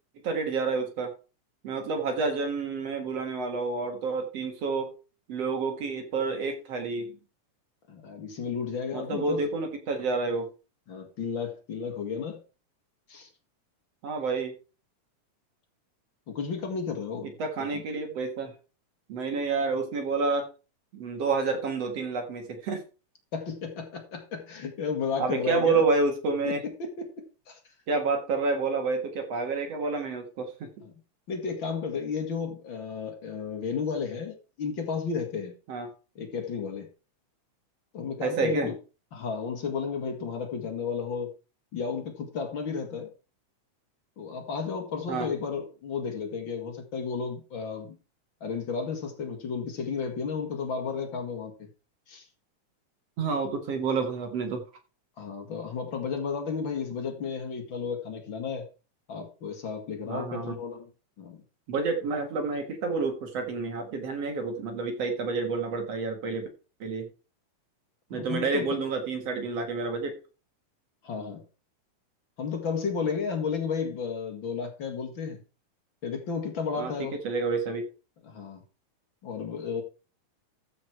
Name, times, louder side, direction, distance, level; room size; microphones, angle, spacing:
voice 1, 0.2-1.1 1.6-4.9 5.3-7.1 8.9-10.5 14.0-14.5 17.2-18.5 19.1-20.5 20.9-22.8 25.2-26.6 27.9-30.7 35.7-35.9 38.2-38.7 45.1-45.3 53.2-54.6 60.1-60.6 61.7-66.5 66.8-67.1 68.1-70.2 76.8-77.9, right 4 dB, 55° right, 2.5 m, -29 dB
voice 2, 7.9-9.4 10.9-12.4 13.1-13.3 16.3-17.3 17.7-17.8 23.3-25.8 26.4-27.1 27.5-27.6 30.8-30.9 31.3-35.5 36.2-36.9 37.9-38.7 39.1-41.3 41.7-43.1 44.2-48.0 48.4-51.7 52.1-52.3 55.2-58.7 59.1-60.9 61.2-61.4 68.1-68.6 71.0-71.4 72.4-75.4 76.0-77.1 78.2-78.6 79.2-79.8, left 5 dB, 45° left, 2.2 m, -33 dB
14.0 x 5.2 x 4.6 m
omnidirectional pair, 3.5 m